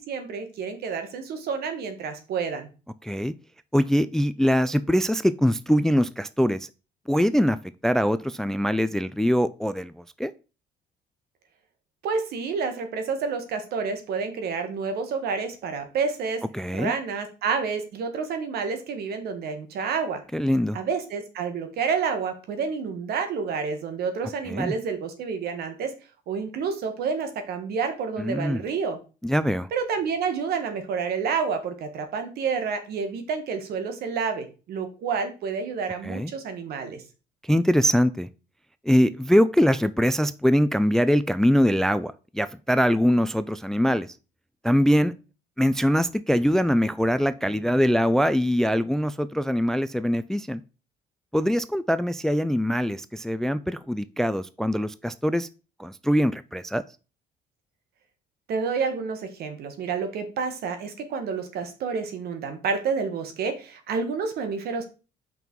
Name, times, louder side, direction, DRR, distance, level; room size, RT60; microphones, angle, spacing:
voice 1, 0.1-2.7 12.0-16.4 16.7-20.2 20.7-25.9 26.3-29.0 29.7-37.0 58.5-64.8, right 5 dB, 70° right, 8 dB, 1.6 m, -29 dB
voice 2, 3.0-3.3 3.7-6.7 7.1-7.6 7.8-10.3 16.5-16.9 20.3-20.8 24.5-24.7 28.2-28.6 29.2-29.7 36.0-36.3 37.5-38.3 38.9-44.1 44.6-45.1 45.6-50.6 51.3-55.5 55.8-56.8, equal, 5° left, 14 dB, 0.3 m, -23 dB
5.9 x 5.4 x 4.6 m, 0.33 s
cardioid pair, 110°, 17 cm